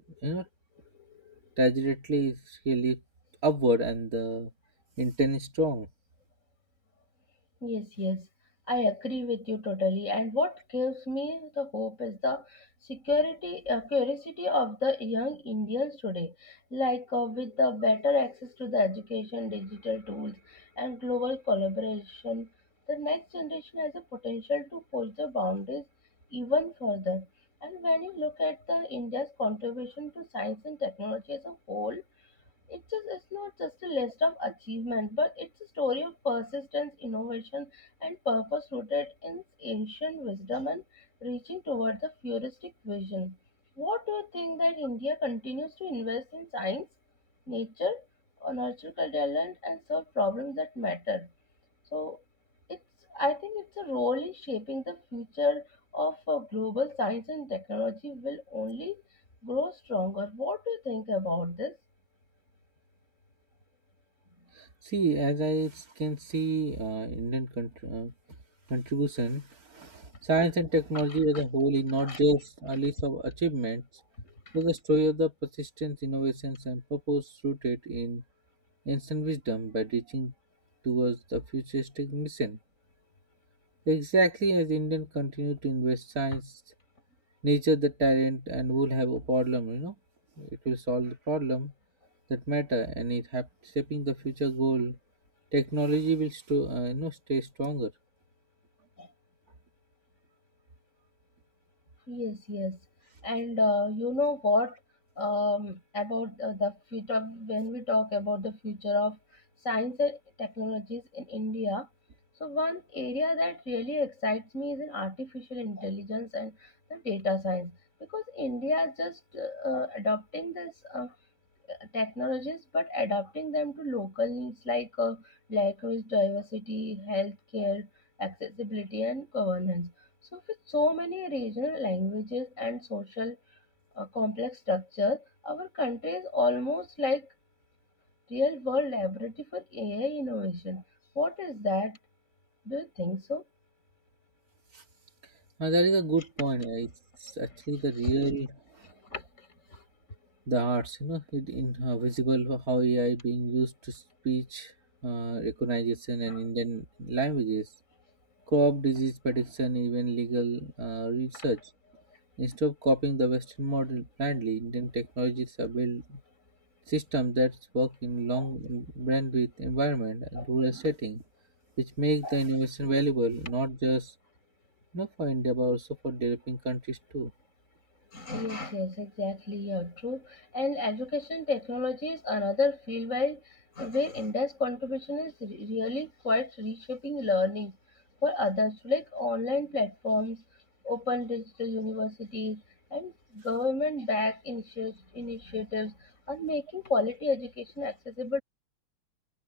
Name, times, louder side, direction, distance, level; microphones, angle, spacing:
voice 1, 1.0-1.3 7.6-8.3 8.7-22.5 22.9-25.8 26.3-27.2 27.6-32.0 32.7-43.3 43.8-46.9 47.5-48.0 48.4-51.3 51.9-52.2 52.7-52.8 53.1-55.7 55.9-59.0 59.4-61.8 72.0-72.2 74.5-74.6 99.0-99.1 102.1-102.8 103.2-104.8 105.2-109.2 109.6-111.9 112.4-117.7 118.0-121.1 121.7-127.9 128.2-129.9 130.3-133.4 134.0-137.3 138.3-140.8 141.1-142.0 142.7-143.4 148.0-148.1 149.1-149.2 149.7-149.8 156.3-156.4 161.3-161.5 168.3-168.4 170.4-170.5 172.2-172.4 178.1-187.7 188.2-190.4 190.8-192.6 192.9-198.4, left 2 dB, 35° left, 6.7 m, -31 dB
voice 2, 1.6-3.0 3.4-4.5 5.0-5.9 64.5-68.1 68.7-73.8 74.5-78.2 78.9-80.3 80.8-82.6 83.9-86.6 87.4-89.9 90.4-91.7 92.3-95.0 95.5-97.9 144.7-144.8 145.2-145.3 145.6-146.9 147.2-148.5 148.8-148.9 150.5-154.7 155.0-157.7 158.5-161.7 162.4-166.2 166.9-171.2 171.8-174.1 174.9-177.3, right 2 dB, 40° right, 2.9 m, -28 dB
omnidirectional pair, 2.4 m